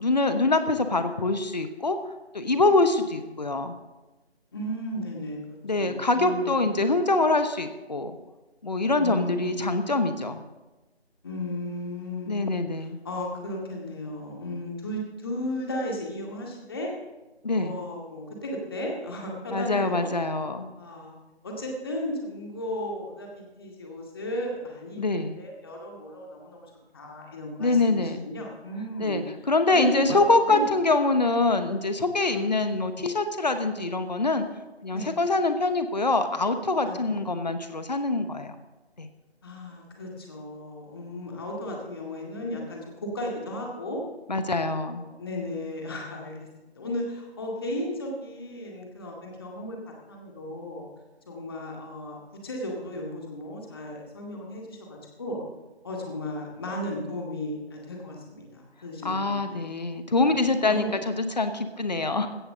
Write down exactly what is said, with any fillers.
눈을 눈앞에서 바로 볼 수 있고 또 입어 볼 수도 있고요. 음 네네. 네. 그쵸. 가격도 인제 흥정을 할 수 있고 뭐 이런 점들이 음. 장점이죠. 음. 네네네. 어 그렇겠네요. 음 둘 둘 다 이제 이용하시되 네. 어 뭐 그때그때 편한 맞아요, 대로 맞아요. 아 어쨌든 중고나 빈티지 옷을 많이 입는데 네. 여러모로 너무너무 좋다 이런 네네네. 말씀이시군요. 음 네. 네. 그런데 그럼 인제 속옷 음. 같은 경우는 인제 속에 입는 뭐 티셔츠라든지 이런 거는 그냥 새 네. 거 사는 편이고요. 아우터 같은 어. 것만 주로 사는 거예요. 네. 아 그렇죠. 음 아우터 같은 경우에는 약간 좀 고가이기도 하고 맞아요. 어 네네. 알겠습니다. 오늘 어 개인적인 그런 어떤 경험을 바탕으로 정말 어 구체적으로 요모조모 잘 설명을 해 주셔 가지고 어 정말 많은 도움이 아 될 것 같습니다, 들으시는 아 동안에. 네. 도움이 어 되셨다니까 저도 참 기쁘네요.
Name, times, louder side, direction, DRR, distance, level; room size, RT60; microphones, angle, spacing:
voice 1, 0.0-2.0 2.3-3.7 5.6-8.1 8.6-10.4 12.3-13.0 17.4-17.7 19.5-20.7 25.0-25.4 27.6-28.2 29.0-34.4 34.8-38.5 39.0-39.1 44.3-45.0 59.0-62.3, left 2 dB, 40° left, 9 dB, 1.1 m, -24 dB
voice 2, 4.5-6.8 8.9-9.8 11.2-12.6 13.0-16.9 17.5-20.1 20.8-21.2 21.4-25.0 25.4-29.2 29.7-30.7 32.3-32.5 34.9-35.1 36.8-37.2 39.4-44.0 44.7-46.5 46.8-50.9 51.3-55.4 55.8-59.6 60.2-61.0, left 1 dB, 20° left, -1 dB, 2.1 m, -35 dB
16.5 x 14.0 x 3.8 m, 1.1 s
figure-of-eight pair, 165°, 33 cm